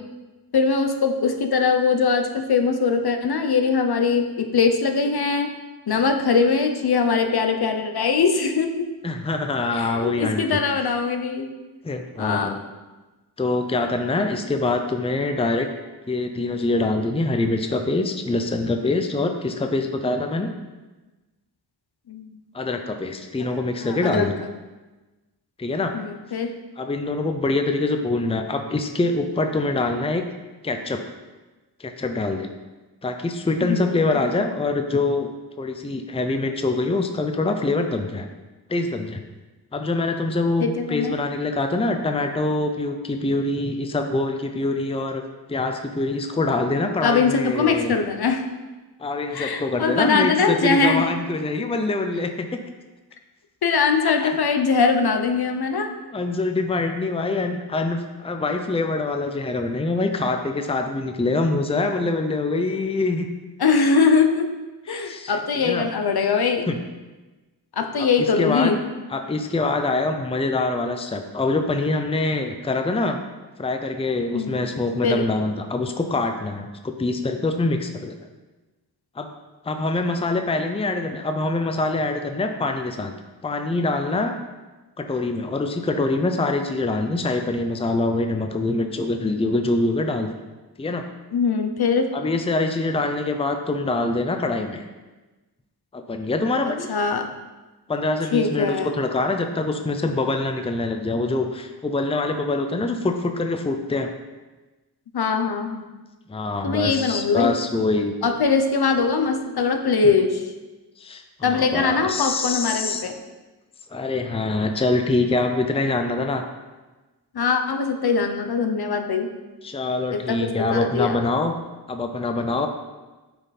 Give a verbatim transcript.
फिर मैं उसको उसकी तरह वो जो आजकल फेमस हो रखा है ना, ये रही हमारी प्लेट्स लग गई हैं, नमक हरी मिर्च, ये हमारे प्यारे प्यारे राइस। हाँ वही इसकी आंटी। तरह बनाऊंगी नहीं। हाँ। हाँ। तो क्या करना है, इसके बाद तुम्हें डायरेक्ट ये तीनों चीज़ें डाल दूंगी, हरी मिर्च का पेस्ट, लहसुन का पेस्ट, और किसका पेस्ट बताया था मैंने, अदरक का पेस्ट, तीनों को मिक्स हाँ, करके डाल दो। अदरक का। ठीक है ना। हम्म, फिर। अब इन दोनों को बढ़िया तरीके से भूनना है। अब इसके ऊपर तुम्हें डालना है एक केचप, केचप डाल दो ताकि स्वीटन सा फ्लेवर आ जाए, और जो थोड़ी सी हैवी मिर्च हो गई हो उसका भी थोड़ा फ्लेवर दब जाए, टेस्ट दब जाए। अब जो मैंने तुमसे वो फिर क्या करना पेस्ट है? बनाने के लिए कहा था ना, टमाटो प्यू की प्यूरी, इसबगोल की प्यूरी और प्याज की प्यूरी, इसको डाल देना अब कढ़ाई इन सबको मिक्स कर में। देना है। अब इन सबको कर और देना बना मिक्स, देना तेरी जहर। जबान की हो जाएगी बल्ले बल्ले। फिर अनसर्टिफाइड जहर बना देंगे हम, है ना। अनसर्टिफाइड नहीं भाई, अन, अन भाई फ्लेवर्ड वाला चेहरा बनेगा भाई, खाते के साथ भी निकलेगा मुंह से, बल्ले बल्ले हो गई। अब तो है यही ना। करना पड़ेगा भाई। अब तो अब यही इसके करूंगी। बाद अब इसके बाद आएगा मजेदार वाला स्टेप। अब जो पनीर हमने करा था ना, फ्राई करके उसमें स्मोक में दम फिर। डालना था, अब उसको काटना है, उसको पीस करके उसमें मिक्स कर देना है। अब अब हमें मसाले पहले नहीं ऐड करने, अब हमें मसाले ऐड करने हैं पानी के साथ। पानी डालना कटोरी में, और उसी कटोरी में सारी चीज़ें डालनी, शाही पनीर मसाला हो गई, नमक हो गई, मिर्च हो गई, हल्दी हो गई, जो भी हो गया डाल दो। ठीक है ना। हम्म, फिर। अब ये सारी चीज़ें डालने के बाद तुम डाल देना कढ़ाई में। अब बन गया तुम्हारा पनीर। अच्छा। पंद्रह से बीस ठीक मिनट है। उसको थड़काना जब तक उसमें से बबल ना निकलने लग जाए, वो जो उबलने वाले बबल होते हैं ना, जो फुट फुट करके फूटते हैं। हाँ हाँ। तो हाँ मैं यही बस बनाऊंगी भाई। बस वही। और फिर इसके बाद होगा मस्त तगड़ा क्लेश। तब हाँ लेकर आना बस। पॉपकॉर्न हमारे घर पे। अरे हाँ चल ठीक है, अब इतना ही जानना था ना। हाँ हाँ, बस इतना ही जानना था, धन्यवाद भाई। चलो इतना ठीक कुछ है, अब बता अपना दिया। बनाओ, अब अपना बनाओ।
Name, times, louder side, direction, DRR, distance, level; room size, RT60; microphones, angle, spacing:
voice 1, 0.5-5.5 5.9-8.9 9.7-11.5 12.2-12.6 22.1-22.4 23.8-24.3 25.9-26.5 33.6-34.2 40.6-41.1 47.0-48.4 49.3-51.0 53.6-55.9 63.6-64.5 64.9-66.7 67.8-68.8 74.3-74.7 75.0-75.2 91.3-92.1 96.9-97.3 98.3-98.9 105.1-105.8 106.6-107.5 108.2-110.4 111.4-113.1 117.3-119.3 120.1-121.2, left 5 dB, 65° left, 6 dB, 0.8 m, -21 dB
voice 2, 9.0-10.6 11.8-12.6 13.4-15.7 16.1-20.5 22.5-24.3 25.6-25.9 26.8-30.2 30.6-31.0 31.8-32.5 33.0-35.3 35.6-38.3 38.7-39.2 39.7-45.2 45.5-48.0 49.0-52.6 54.0-54.3 56.1-63.3 64.9-65.9 66.7-66.8 68.0-68.7 69.1-73.2 73.6-78.1 79.2-79.3 79.6-83.1 83.4-84.3 85.0-90.3 90.8-91.0 92.1-94.8 95.9-96.9 97.9-104.1 106.3-108.2 111.0-113.0 113.9-116.4 119.6-121.5 121.9-122.7, left 2 dB, 15° left, 6 dB, 0.5 m, -24 dB
9.0 x 5.8 x 4.2 m, 1.2 s
wide cardioid pair, 130°, 40 cm